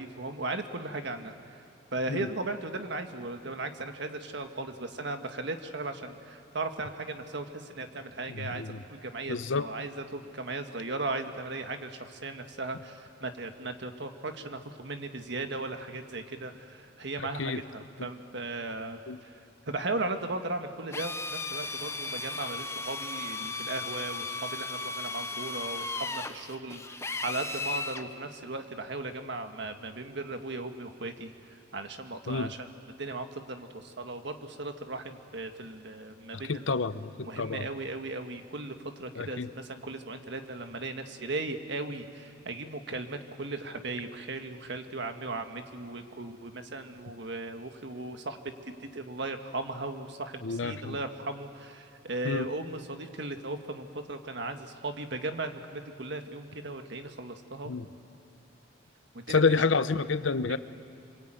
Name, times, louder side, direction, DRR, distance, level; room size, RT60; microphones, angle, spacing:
voice 1, 0.0-1.6 1.9-19.4 19.6-31.3 31.7-36.7 37.2-57.8 59.1-59.6 60.5-60.6, right 2 dB, 65° right, 6 dB, 1.7 m, -37 dB
voice 2, 9.3-9.7 17.4-17.6 19.1-19.2 32.3-32.5 36.5-37.7 39.2-39.5 50.4-51.0 52.2-52.4 57.7-57.8 59.3-60.6, left 4 dB, 85° left, 14 dB, 0.8 m, -28 dB
Drill, 20.9-28.1, left 3 dB, 15° left, 0.8 m, -36 dB
26.5 x 23.0 x 9.1 m, 2.6 s
head